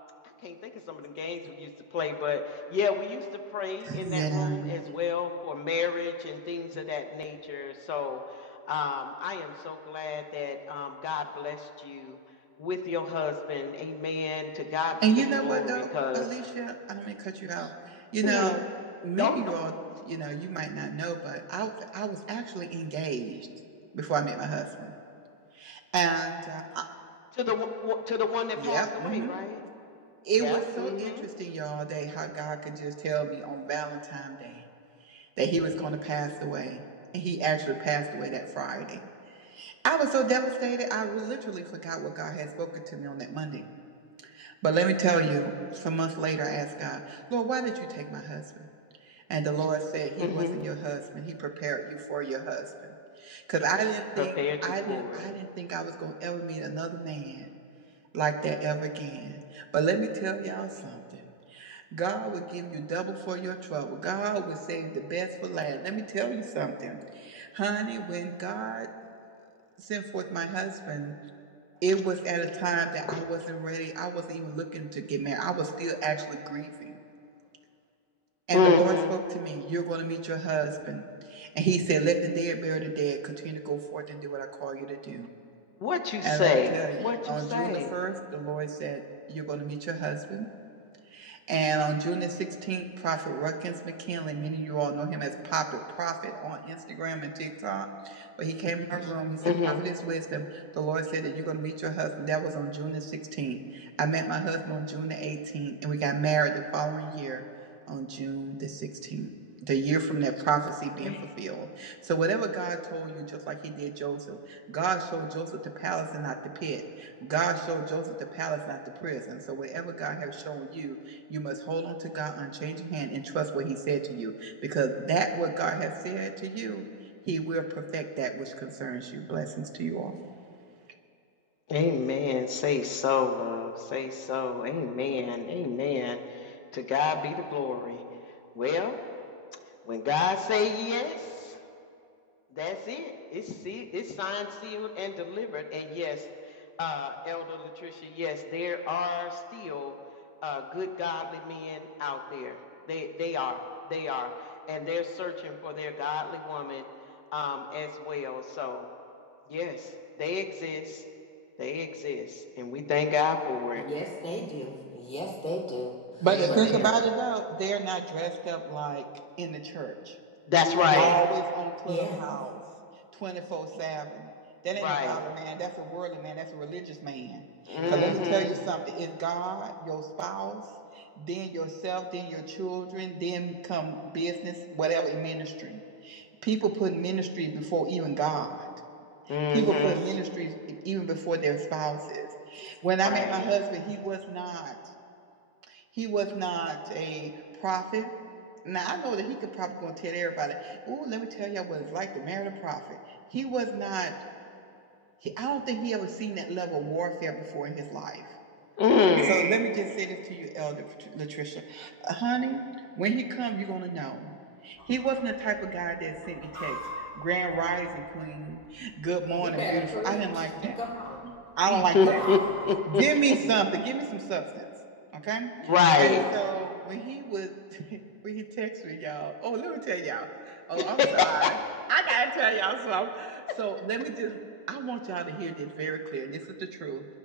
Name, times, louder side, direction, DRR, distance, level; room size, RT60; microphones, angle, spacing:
voice 1, 0.4-3.2 3.5-12.2 12.6-16.5 18.2-18.6 19.2-19.5 27.3-29.6 30.4-31.3 50.2-50.6 54.2-55.3 73.1-73.2 78.5-79.2 85.8-86.7 87.0-88.0 99.4-99.9 111.0-111.3 131.7-138.0 138.5-139.0 139.9-141.6 142.5-146.2 146.8-149.9 150.4-152.6 152.9-153.6 153.9-156.9 157.3-158.9 159.5-159.9 160.2-161.0 161.6-163.8 166.3-166.9 170.5-171.1 174.8-175.2 177.7-178.5 189.3-190.0 193.0-193.4 208.8-209.3 221.6-222.4 222.6-223.4 225.6-226.2 230.7-231.5, left 6 dB, 75° left, 6 dB, 1.6 m, -29 dB
voice 2, 3.8-4.9 15.0-18.6 19.0-19.7 20.1-23.5 23.9-24.9 25.5-26.9 28.6-29.4 30.2-34.7 35.1-36.8 37.1-39.0 39.4-43.7 44.2-48.4 49.1-52.6 53.2-57.5 58.1-61.2 61.5-68.9 69.8-71.1 71.8-77.0 78.5-85.3 86.2-89.0 89.3-90.5 91.1-107.4 107.9-109.3 109.6-126.8 127.3-130.2 166.2-169.0 169.4-170.2 171.0-172.6 173.1-174.3 174.6-177.4 177.7-180.6 180.9-188.7 189.3-190.5 190.8-194.8 195.7-197.3 197.6-198.1 198.6-204.1 205.2-208.3 209.2-212.6 213.0-214.3 214.6-220.8 221.6-222.3 222.9-224.7 225.1-225.7 226.0-231.6 231.9-234.4 234.7-237.1, right 5 dB, 75° right, 6 dB, 1.7 m, -31 dB
voice 3, 163.7-166.9 170.6-171.2 171.9-172.2 177.8-178.2 219.3-220.5 220.8-221.2 222.0-222.5, equal, 5° left, -1 dB, 2.8 m, -34 dB
Chicken rooster, 214.8-215.2 215.5-215.6 216.0-218.3 219.0-219.8 220.1-220.3 220.6-221.1 221.6-222.7, right 1 dB, 35° right, 5.6 m, -39 dB
27.5 x 21.0 x 2.4 m, 2.6 s
omnidirectional pair, 1.9 m